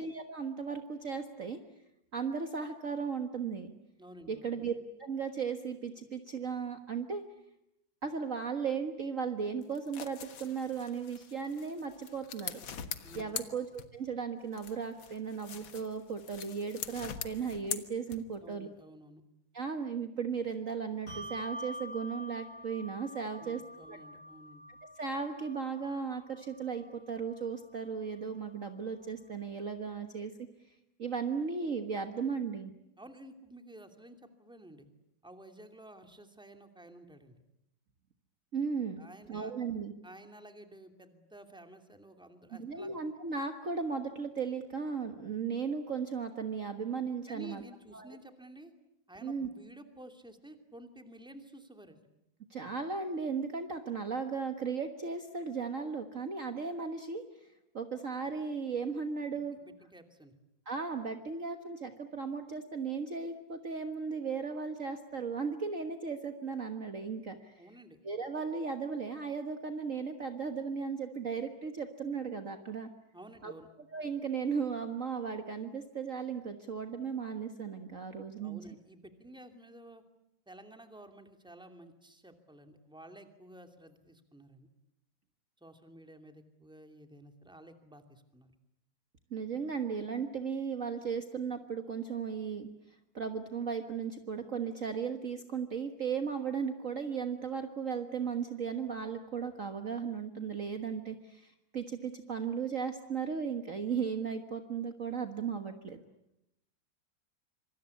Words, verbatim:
ఏం చేయాలో అంతవరకు చేస్తే అందరి సహకారం ఉంటుంది. అవునండి. ఇక్కడ విరుద్ధంగా చేసి పిచ్చి పిచ్చిగా అంటే అసలు వాళ్ళేంటి? వాళ్ళు దేనికోసం బ్రతుకుతున్నారు అనే విషయాన్నే మర్చిపోతున్నారు. ఎవరికో చూపించడానికి నవ్వు రాకపోయినా నవ్వుతో ఫోటోలు, ఏడుపు రాకపోయినా ఏడ్చేసిన ఫోటోలు. అవునండి. అవునవును. ఆ! ఇప్పుడు మీరిందాలన్నట్టు సేవ చేసే గుణం లేకపోయినా సేవ చేస్తున్నట్టు. అవునండి. అవునండి. అంటే సేవకి బాగా ఆకర్షితులయిపోతారు, చూస్తారు. ఏదో మాకు డబ్బులొచ్చేస్తున్నాయి ఇలాగా చేసి ఇవన్నీ వ్యర్థమండి. అవును. ఇప్పుడు మీకు అసలేం చెప్పపోయానండి. ఆ వైజాగ్‌లో హర్ష సాయి అని ఒకాయనుంటాడండి. హ్మ్. ఆయన, అవునండి. ఆయన అలాగే డు పెద్ద ఫేమస్ అని ఒక అంద అసల నిజంగా అంటే నాకు కూడా మొదట్లో తెలియక నేను కొంచెం అతన్ని కానీ అభిమానించానన్నమాట. నేను చూసిందేం చెప్పనండి. ఆయన ఒక హ్మ్. వీడియో పోస్ట్ చేస్తే ఇరవై మిలియన్స్ చూసేవారండి. చాలా అండి. ఎందుకంటే అతను అలాగా క్రియేట్ చేసేసాడు జనాల్లో. కానీ అదే మనిషి ఒకసారి ఏమన్నాడు? బెట్టింగ్ బెట్టింగ్ యాప్స్ అండి. ఆ! బెట్టింగ్ యాప్స్‌ని చక్కగా ప్రమోట్ చేస్తే నేను చేయకపోతే ఏముంది వేరే వాళ్ళు చేస్తారు. అందుకే నేనే చేసేస్తున్నాను అన్నాడు ఇంక. అవునండి. వేరే వాళ్ళు ఎదవలే. ఆ ఎదవ కన్నా నేనే పెద్ద ఎదవని అని చెప్పి డైరెక్ట్‌గా చెప్తున్నాడు కదా! అక్కడ. అవునండి. అవును. అప్పుడు ఇంక నేను అమ్మ వాడు కనిపిస్తే చాలు ఇంక చూడడమే మానేసానింక ఆ రోజు నుంచి. అవునండి. ఈ బెట్టింగ్ యాప్స్ మీద తెలంగాణ గవర్నమెంట్‌కి చాలా మంచి చెప్పాలండి. వాళ్ళే ఎక్కువగా శ్రద్ధ తీసుకున్నారండి. సోషల్ మీడియా మీద ఎక్కువగా ఏదైనా సరే ఆళ్ళే ఎక్కువ బా తీసుకున్నారు. నిజంగా అండి. ఇలాంటివి వాళ్ళు చేస్తున్నప్పుడు కొంచెం ఈ ప్రభుత్వం వైపు నుంచి కూడా కొన్ని చర్యలు తీసుకుంటే, ఈ ఫేమ్ అవ్వడానికి కూడా ఎంతవరకు వెళ్తే మంచిది అని వాళ్ళకి కూడా ఒక అవగాహన ఉంటుంది. లేదంటే పిచ్చి పిచ్చి పనులు చేస్తున్నారు. ఇంకా ఏమైపోతుందో కూడా అర్థం అవ్వట్లేదు.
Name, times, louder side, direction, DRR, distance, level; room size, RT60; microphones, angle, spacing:
voice 1, 0.0-1.6 2.1-3.7 4.3-4.7 5.0-7.2 8.0-12.6 13.2-18.7 19.5-23.6 23.9-24.0 24.8-30.3 31.0-32.7 38.5-39.0 39.3-39.9 42.5-47.6 47.9-48.1 49.2-49.5 52.5-57.2 57.7-59.6 60.7-67.5 68.0-72.9 73.4-73.5 73.9-78.6 89.3-92.7 93.1-106.0, right 5 dB, 45° right, 6 dB, 1.8 m, -36 dB
voice 2, 4.0-4.4 13.0-13.3 18.4-19.2 23.4-24.6 33.0-34.9 35.2-37.4 39.0-39.5 40.0-42.9 47.3-48.7 49.1-52.0 59.3-60.3 67.6-68.0 73.1-73.7 78.4-80.0 80.5-84.7 85.6-88.5, right 1 dB, ahead, 6 dB, 2.6 m, -52 dB
sound 1, 9.6-14.2 14.5-18.5, left 8 dB, 80° left, 2.2 m, -43 dB
Bell, 21.1-27.9, equal, 40° left, 3.6 m, -46 dB
26.5 x 25.5 x 8.5 m, 0.82 s
omnidirectional pair, 2.1 m